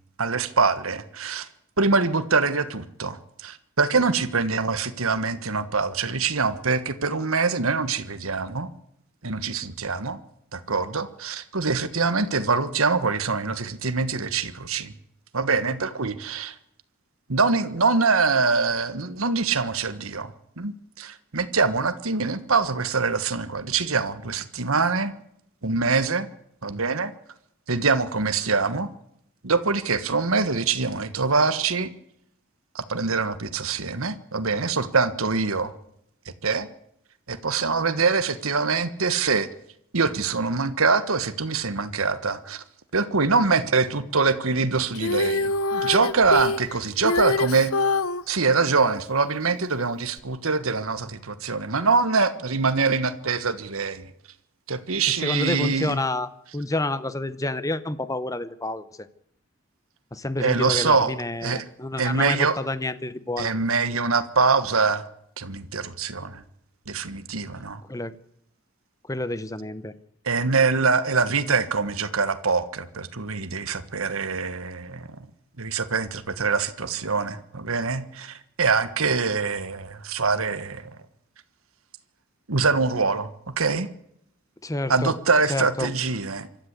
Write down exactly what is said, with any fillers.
alle spalle, prima di buttare via tutto, perché non ci prendiamo effettivamente una pausa? Cioè decidiamo perché per un mese noi non ci vediamo e non ci sentiamo, d'accordo? Così effettivamente valutiamo quali sono i nostri sentimenti reciproci. Va bene? Per cui non, in- non, eh, non diciamoci addio. hm? Mettiamo un attimino in pausa questa relazione qua. Decidiamo due settimane, un mese, va bene? Vediamo come stiamo. Dopodiché, fra un mese decidiamo di trovarci a prendere una pizza assieme, va bene? Soltanto io e te, e possiamo vedere effettivamente se io ti sono mancato e se tu mi sei mancata. Per cui non mettere tutto l'equilibrio su di Do you lei. wanna Giocala be anche così, giocala come... beautiful? Sì, hai ragione, probabilmente dobbiamo discutere della nostra situazione, ma non rimanere in attesa di lei. E secondo te Capisci? funziona, funziona una cosa del genere? Io ho un po' paura delle pause. Ho sempre Eh, lo sentito che alla so, fine è, non non è hanno mai portato a meglio, niente di è buono. meglio una pausa che un'interruzione definitiva, no? Quello, quello decisamente. E, nel- e la vita è come giocare a poker, per cui devi sapere, devi sapere interpretare la situazione, va bene? E anche fare, usare un ruolo, ok? Certo, Adottare certo. strategie.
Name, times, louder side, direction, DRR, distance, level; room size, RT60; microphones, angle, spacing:
voice 1, 0.2-1.5 1.8-8.7 9.2-10.2 10.5-14.9 15.3-16.5 17.3-25.1 25.6-26.3 26.6-27.1 27.7-28.9 29.4-31.9 32.7-35.7 36.4-36.7 37.3-39.5 39.9-42.6 42.9-47.7 48.3-54.1 54.7-56.0 60.4-61.1 61.4-61.6 62.0-62.6 63.4-65.0 65.4-66.4 66.9-67.8 70.2-75.2 75.6-80.9 82.5-83.3 83.6-83.9 84.9-86.5, right 4 dB, 80° right, 12 dB, 1.4 m, -24 dB
Female singing, 44.9-48.2 50.2-50.3, left 3 dB, 85° left, 0.9 m, -24 dB
voice 2, 55.2-58.9 60.1-63.5 67.9-68.1 69.1-69.9 84.6-85.1 85.5-85.9, left 2 dB, 15° left, 14 dB, 1.0 m, -29 dB
25.0 x 13.0 x 8.3 m, 0.74 s
head